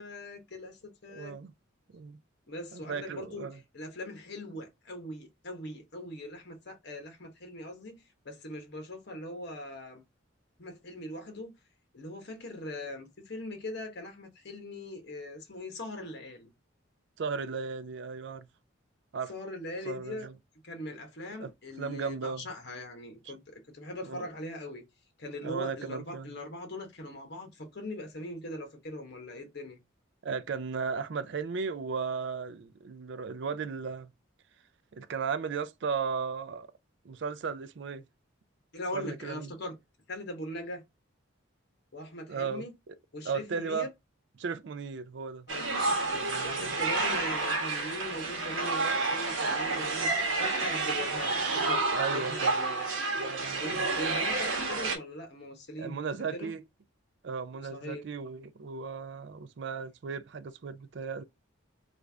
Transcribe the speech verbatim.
كلا آه. مم. بس وعندك فاكر برضو آه. الافلام الحلوه قوي قوي قوي لاحمد سقا لاحمد حلمي قصدي، بس مش بشوفها اللي هو احمد حلمي لوحده. اللي هو فاكر آه، في فيلم كده كان احمد حلمي آه، اسمه ايه، سهر الليالي. سهر الليالي، أيوة عارف. عارف. سهر الليالي سهر دي الليالي. كان من الافلام أفلام اللي جامدة أوي. بعشقها، يعني كنت كنت بحب اتفرج آه. عليها قوي. كان اللي هو وأنا كمان الاربعه فاهم. الاربعه دولت كانوا مع بعض، فكرني باساميهم كده لو فاكرهم ولا ايه الدنيا. آه، كان احمد حلمي والواد اللي كان عامل يا اسطى مسلسل اسمه ايه، ايه اقول قول لي لك، كده انا مين. افتكرت خالد ابو النجا واحمد اه. حلمي اه وشريف التاني منير. بقى شريف منير هو ده. كلهم فنانين موجود كمان دلوقتي، كريم عبد كريم عبد الوهاب ايوه صح. وال- والبنات بقى فاكرهم ولا لا، ممثلين منى فاكرهم. زكي. اه منى صحيح. زكي و... و... واسمها سويب، حاجه سويب بتاعي.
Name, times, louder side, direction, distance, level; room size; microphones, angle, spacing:
voice 1, 0.0-1.4 2.5-10.0 10.6-11.5 11.9-16.5 19.3-20.3 20.6-24.8 25.2-29.8 38.7-39.7 40.1-40.8 41.9-42.7 43.1-43.9 45.5-45.8 46.4-52.9 53.6-56.0 56.3-56.5 57.7-58.1, left 1 dB, 55° left, 1.1 m, -41 dB
voice 2, 1.1-1.5 1.9-2.2 2.7-3.6 17.2-18.5 19.1-19.3 19.9-20.3 21.4-21.5 21.8-22.5 24.0-24.3 25.4-26.3 30.2-34.1 34.9-36.7 37.0-38.0 38.9-39.5 42.3-42.9 43.2-43.9 44.4-45.5 46.1-46.7 51.9-52.6 53.2-53.8 55.8-56.6 57.2-61.2, right 5 dB, 60° right, 0.4 m, -35 dB
sound 1, 45.5-55.0, right 3 dB, 75° right, 1.0 m, -30 dB
3.3 x 2.5 x 3.4 m
head